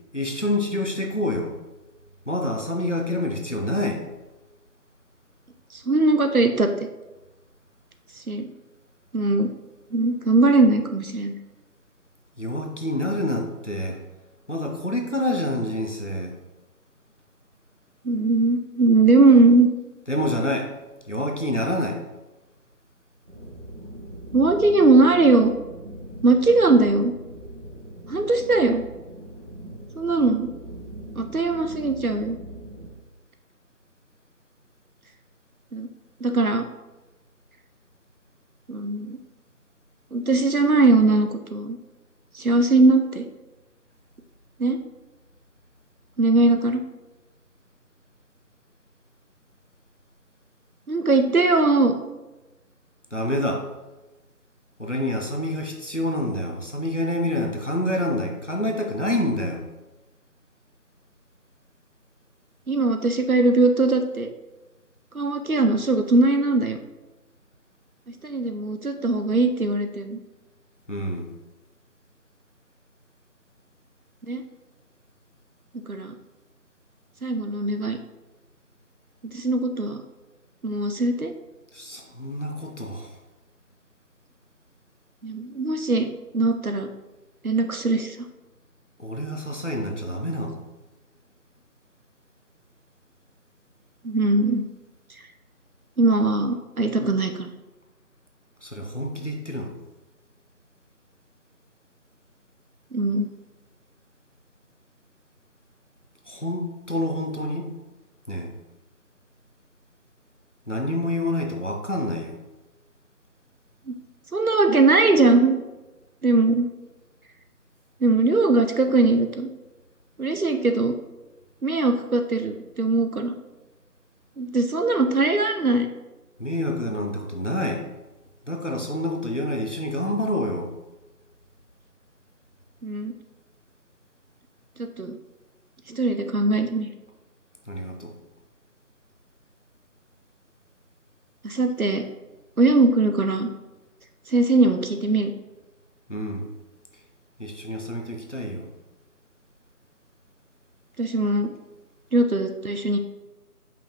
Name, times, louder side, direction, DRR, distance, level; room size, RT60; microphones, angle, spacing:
voice 1, 0.1-1.6 2.3-4.0 12.4-14.0 14.5-16.3 20.1-20.7 21.1-22.0 53.1-53.7 54.8-59.6 70.9-71.3 81.7-83.1 89.0-90.6 98.6-99.8 106.3-107.7 108.3-108.5 110.7-112.4 126.4-127.8 128.4-130.7 137.7-138.1 146.1-146.5 147.4-148.7, left 1 dB, 50° left, 2 dB, 0.8 m, -27 dB
voice 2, 5.9-6.9 8.3-8.5 9.1-9.5 9.9-11.3 18.0-19.7 24.3-25.5 26.2-27.1 28.1-28.8 30.0-30.5 31.2-32.4 35.7-35.9 36.2-36.7 38.7-39.2 40.1-41.8 42.3-43.3 44.6-44.8 46.2-46.8 50.9-51.9 62.7-64.3 65.1-66.8 68.2-70.2 74.3-74.4 75.9-76.1 77.2-78.0 79.2-80.0 80.6-81.3 85.2-86.1 86.3-86.9 87.4-88.3 94.0-94.6 96.0-97.5 102.9-103.3 113.9-114.0 114.3-115.5 116.2-116.7 118.0-119.5 120.2-120.9 121.6-123.3 124.4-125.9 132.8-133.1 135.0-135.2 135.9-136.9 141.4-142.0 142.6-143.5 144.3-145.3 151.0-151.5 152.1-153.0, right 2 dB, 65° right, 7 dB, 0.7 m, -20 dB
sound 1, 23.3-32.9, right 1 dB, 50° right, 1.5 m, -40 dB
5.3 x 5.3 x 3.7 m, 1.1 s
figure-of-eight pair, 180°, 47 cm